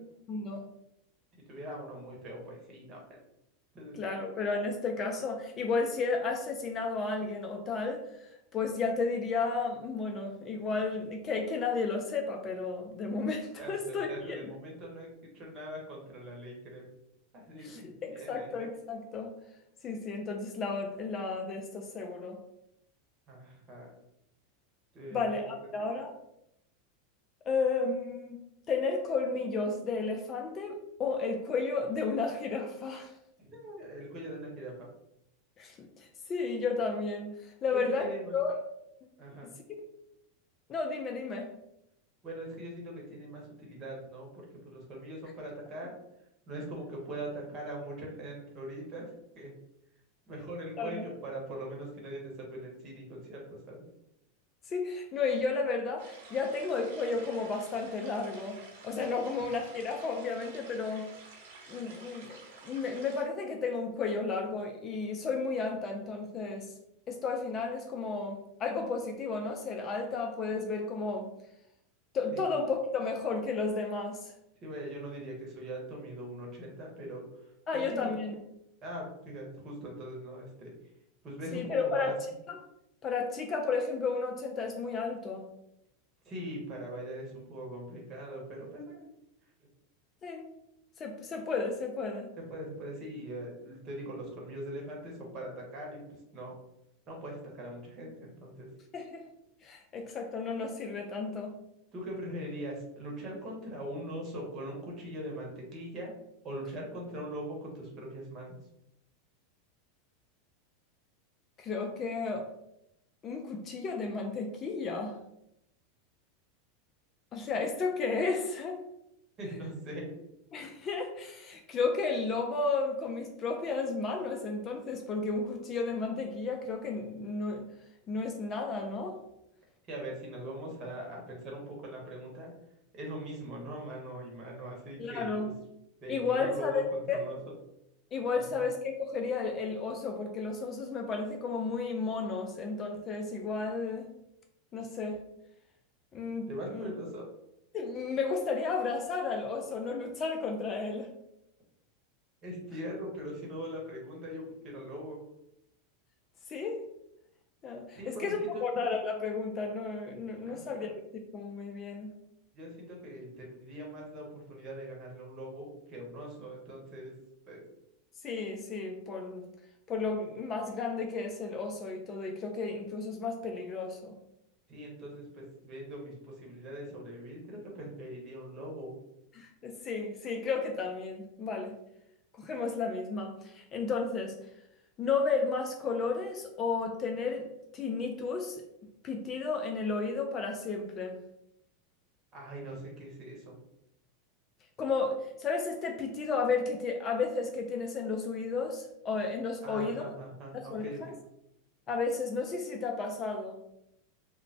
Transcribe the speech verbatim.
No, Si tuviera uno muy feo, pues sí, no. Entonces, claro, pero en este caso, igual si he asesinado a alguien o tal, pues ya te diría, bueno, igual que, que nadie lo sepa, pero de momento claro, de, estoy de- de bien. momento no he hecho nada contra la ley, creo. Así que, Exacto, eh, exacto. Sí, sí, entonces la, la de esto seguro. ajá. Eh, Vale, ¿qué a ver, otra? ahora. Em, ¿tener colmillos de elefante o el cuello de una jirafa? El cuello de una jirafa. Sí, yo también. La Es verdad que bueno, que ajá. sí. No, dime, dime. Bueno, es que yo siento que tiene más utilidad, ¿no? Porque pues los colmillos son para atacar. No es como que pueda atacar a mucha gente ahorita, así que mejor el cuello Claro. para por lo menos que nadie te salve en el C D concierto, ¿sabes? Sí, no, y yo la verdad ya tengo el cuello como bastante largo. O sea, no como una jirafa, obviamente, pero mm, mm, me, me parece que tengo un cuello largo y soy muy alta, entonces esto al final es como algo positivo, ¿no? Ser alta, puedes ver como to- todo un Sí, poquito mejor que los demás. sí, vaya, yo no diría que soy alto, mido un ochenta, pero Ah, pues yo sí, también. ah, fíjate, justo entonces, ¿no? Este, pues ves un Sí, pero poco para más, chica, para chica, por ejemplo, un ochenta es muy alto. sí, para bailar es un poco complicado, pero pues bueno, Sí, se, se puede, se puede. se puede, se puede, sí, eh, te digo, los colmillos de elefante son para atacar y pues no, no puedes atacar a mucha gente, entonces. Exacto, no nos sirve tanto. ¿Tú qué preferirías? ¿Luchar contra un oso con un cuchillo de mantequilla o luchar contra un lobo con tus propias manos? Creo que un cuchillo de mantequilla. O sea, ¿esto qué es? No sé. Creo que el lobo con mis propias manos, entonces, porque un cuchillo de mantequilla creo que no, no es nada, ¿no? Sí, a ver, si nos vamos a, a pensar un poco en la pregunta, es lo mismo, ¿no? Mano y mano, así que Claro. pues te digo Igual, un ¿sabes lobo contra un qué? oso. Igual, Ajá. ¿sabes qué? Cogería el, el oso, porque los osos me parecen como muy monos, entonces igual, no sé. ¿Te vas por Mm, el oso? mm, Me gustaría abrazar al oso, no luchar contra él. Es tierno, pero si no va la pregunta, yo prefiero al lobo. ¿Sí? Ah, Sí, es que es porque un siento, poco rara la pregunta, no, no, no sabría ajá, decir como muy bien. yo siento que tendría más la oportunidad de ganarle a un lobo que a un oso, entonces, pues, Sí, sí, por, por lo más grande que es el oso y todo, y creo que incluso es más peligroso. sí, entonces, pues, viendo mis posibilidades de sobrevivir, creo que preferiría un lobo. Sí, sí, creo que también. Vale, cogemos la misma. Entonces, ¿no ver más colores o tener tinnitus, pitido en el oído para siempre? Ay, no sé qué es eso. Como, ¿sabes este pitido a ver que ti- a veces que tienes en los oídos o en los oídos, Ajá, ajá, las ok, ok. orejas? A veces, no sé si te ha pasado.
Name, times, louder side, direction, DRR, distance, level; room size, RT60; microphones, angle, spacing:
voice 1, 0.3-0.7 3.9-14.4 17.6-19.3 19.8-22.4 25.1-26.2 27.5-28.4 28.7-33.1 35.6-38.6 40.7-41.5 50.8-51.0 54.7-61.1 61.7-66.7 67.1-71.3 72.1-74.3 77.7-78.3 81.5-82.1 82.5-82.6 83.0-85.5 90.2-90.5 91.0-92.3 98.9-99.3 99.6-101.5 111.6-112.5 113.2-115.2 117.3-118.8 120.5-127.6 128.1-129.2 135.0-135.5 136.1-137.3 138.1-144.1 144.7-145.2 146.1-146.9 147.7-151.1 156.5-156.9 157.6-161.0 161.3-162.1 168.2-169.5 169.9-174.2 179.4-181.7 182.4-184.4 185.0-187.5 187.7-188.6 189.0-191.2 194.8-200.1 200.7-200.9 201.9-203.6, left 4 dB, 30° left, 3 dB, 0.3 m, -33 dB
voice 2, 1.3-3.0 3.7-4.0 13.6-16.9 17.3-18.5 23.3-23.9 24.9-25.3 33.4-34.9 37.7-38.3 39.2-39.5 42.2-45.9 46.5-49.6 50.3-53.8 72.3-72.4 74.6-78.1 78.8-80.7 81.2-82.1 86.2-89.1 92.4-96.0 96.3-96.5 97.1-98.7 101.9-106.1 106.4-108.6 119.4-120.1 129.9-132.5 132.9-135.5 136.0-137.5 138.3-138.6 146.5-147.2 152.4-155.2 157.9-158.6 160.5-160.9 162.5-167.1 167.5-167.6 174.7-178.9 192.3-193.6 199.6-201.0, right 1 dB, 30° right, -1 dB, 1.0 m, -41 dB
sound 1, 56.0-63.2, right 3 dB, 75° right, 0.8 m, -52 dB
3.0 x 2.1 x 2.6 m, 0.80 s
supercardioid pair, 130°, 0 cm